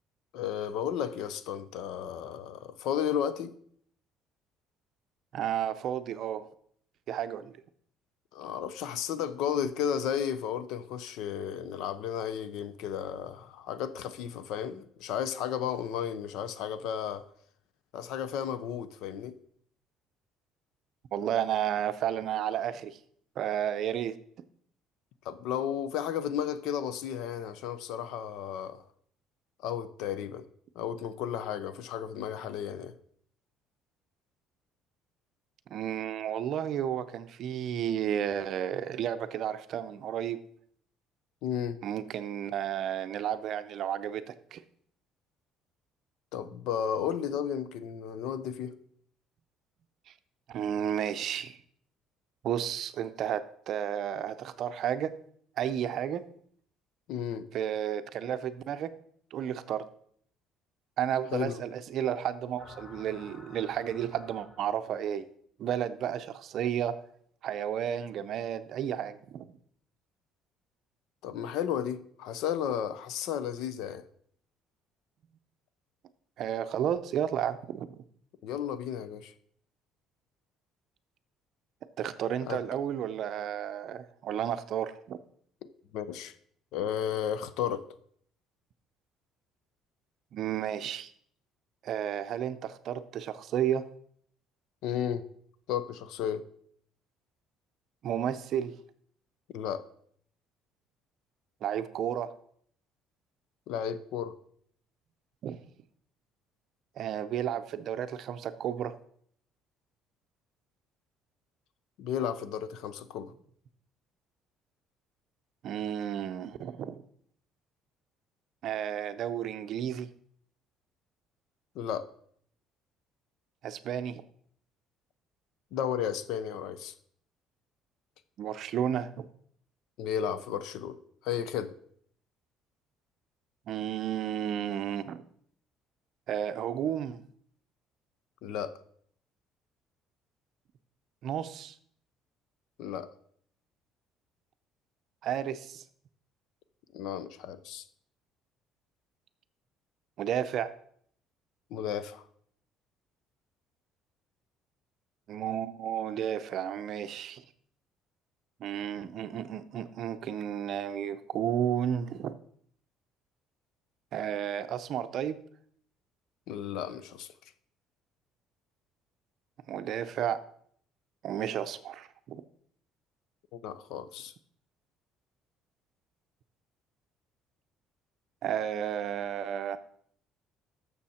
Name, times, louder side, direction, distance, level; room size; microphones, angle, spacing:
voice 1, 0.3-3.5 8.3-17.3 17.9-19.3 25.2-28.8 29.6-30.5 30.7-32.9 41.4-41.8 46.3-48.7 57.1-57.5 61.3-61.6 71.2-74.0 78.4-79.3 82.5-82.6 85.9-86.3 86.7-87.9 94.8-95.2 95.7-96.4 99.5-99.8 103.7-104.3 112.0-113.3 121.7-122.1 125.7-126.9 130.0-131.0 131.2-131.7 138.4-138.7 142.8-143.1 146.9-147.8 151.7-152.2 166.5-167.3 173.6-174.3, left 9 dB, 75° left, 0.8 m, -33 dB
voice 2, 5.3-6.5 7.1-7.5 21.1-23.0 23.4-24.2 35.7-40.4 41.8-44.6 50.5-51.6 52.4-55.1 55.6-56.2 57.5-58.9 59.3-59.8 61.0-65.2 65.6-67.0 67.4-69.4 76.4-78.0 82.0-85.2 90.3-91.1 91.8-93.9 98.0-98.7 101.6-102.3 105.4-105.6 107.0-108.9 115.6-117.0 118.6-120.1 123.6-124.2 128.4-129.3 133.7-135.2 136.3-137.2 141.2-141.8 145.2-145.8 150.2-150.7 155.3-157.4 158.6-162.4 164.1-165.4 169.7-170.4 171.2-172.4 178.4-179.8, right 9 dB, 50° right, 0.6 m, -32 dB
sound 1, 62.6-65.0, left 2 dB, 35° left, 1.4 m, -51 dB
12.0 x 7.0 x 4.3 m
cardioid pair, 170°, 0 cm